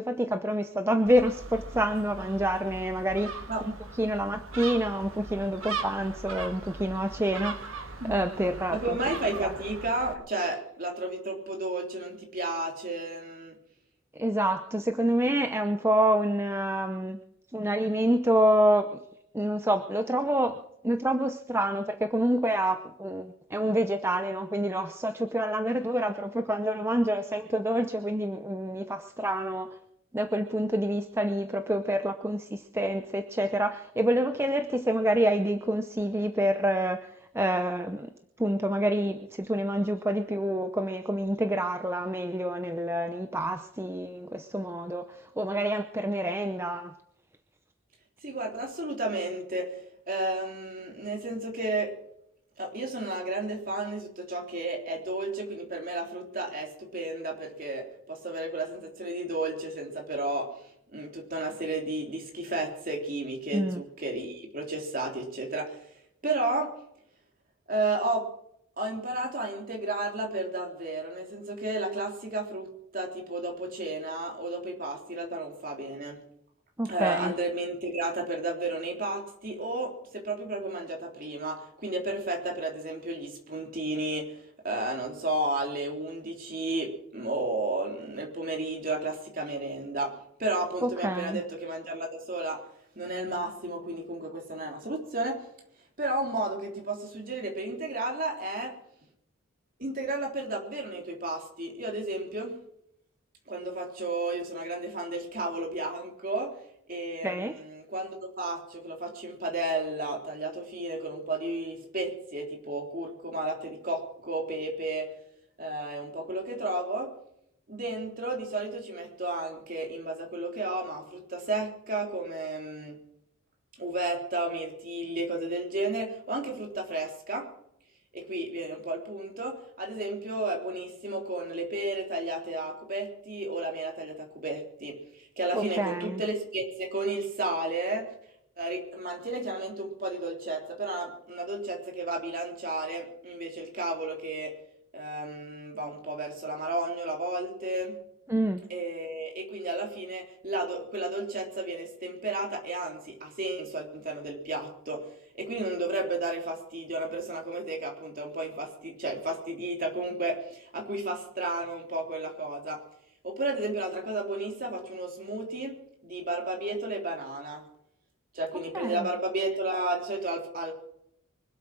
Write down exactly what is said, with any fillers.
fatica, però mi sto davvero sforzando a mangiarne magari un pochino la mattina, un pochino dopo pranzo, un pochino a cena. eh, per... Ma come mai fai fatica? Cioè, la trovi troppo dolce, non ti piace? Esatto, secondo me è un po' un, um, un alimento, non so, lo trovo, lo trovo strano perché comunque ha- è un vegetale, no? Quindi lo associo più alla verdura, proprio quando lo mangio lo sento dolce, quindi mi mi fa strano da quel punto di vista lì, proprio per la consistenza, eccetera. E volevo chiederti se magari hai dei consigli per, eh, eh, appunto, magari se tu ne mangi un po' di più, come, come integrarla meglio nel- nei pasti in questo modo, o magari anche per merenda. Sì, guarda, assolutamente. Ehm, nel senso che no, io sono una grande fan di tutto ciò che è dolce, quindi per me la frutta è stupenda perché posso avere quella sensazione di dolce senza però mm, tutta una serie di, di schifezze chimiche, Mm. zuccheri processati, eccetera. Però eh, ho, ho imparato a integrarla per davvero, nel senso che la classica frutta tipo dopo cena o dopo i pasti in realtà non fa bene. Ok. Eh, andrebbe integrata per davvero nei pasti o se proprio proprio mangiata prima, quindi è perfetta per ad esempio gli spuntini, eh, non so, alle undici o nel pomeriggio, la classica merenda. Però appunto mi Ok. hai appena detto che mangiarla da sola non è il massimo, quindi comunque questa non è una soluzione. Però un modo che ti posso suggerire per integrarla è integrarla per davvero nei tuoi pasti. Io ad esempio, quando faccio, io sono una grande fan del cavolo bianco e Ok. mm, quando lo faccio, che lo faccio in padella, tagliato fine con un po' di spezie tipo curcuma, latte di cocco, pepe, eh, un po' quello che trovo. Dentro di solito ci metto anche, in base a quello che ho, ma frutta secca come mm, uvetta o mirtilli e cose del genere, o anche frutta fresca. E qui viene un po' al punto, ad esempio è buonissimo con le pere tagliate a cubetti o la mela tagliata a cubetti, che alla Ok. fine con tutte le spezie, con il sale, eh, ri- mantiene chiaramente un po' di dolcezza, però è una, una dolcezza che va a bilanciare invece il cavolo che ehm, va un po' verso la marognola a volte Mm. e, e quindi alla fine la do- quella dolcezza viene stemperata e anzi ha senso all'interno del piatto e quindi non dovrebbe dare fastidio a una persona come te che appunto è un po' infasti- cioè, infastidita, comunque a cui fa strano un po' quella cosa. Oppure ad esempio un'altra cosa buonissima, faccio uno smoothie di barbabietola e banana. Cioè, quindi Ok. prendi la barbabietola, di solito al, al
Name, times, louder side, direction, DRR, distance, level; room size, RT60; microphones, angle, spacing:
voice 1, 0.0-8.8 9.4-9.5 14.2-17.2 17.5-18.9 19.3-29.7 30.1-38.1 38.4-46.9 63.5-63.8 76.8-77.3 90.8-91.4 107.2-107.5 135.5-136.2 148.3-148.6 168.7-169.1, right 1 dB, 10° right, 7 dB, 0.7 m, -27 dB
Gull seagull, 1.1-10.1, right 4 dB, 90° right, 1.9 m, -40 dB
voice 2, 8.7-13.5 48.2-51.9 52.6-60.7 60.9-65.8 66.2-66.7 67.7-68.3 68.8-72.7 72.9-76.2 76.9-90.1 90.4-92.6 93.0-95.5 96.0-98.7 99.8-102.5 103.5-106.5 106.9-115.1 115.6-117.1 117.7-123.0 123.8-127.5 128.1-138.1 138.6-144.5 144.9-147.9 148.7-155.1 155.3-162.8 163.2-165.7 166.0-167.6 168.3-170.7, right 2 dB, 45° right, 1 dB, 3.7 m, -32 dB
24.5 x 8.4 x 6.2 m, 0.73 s
head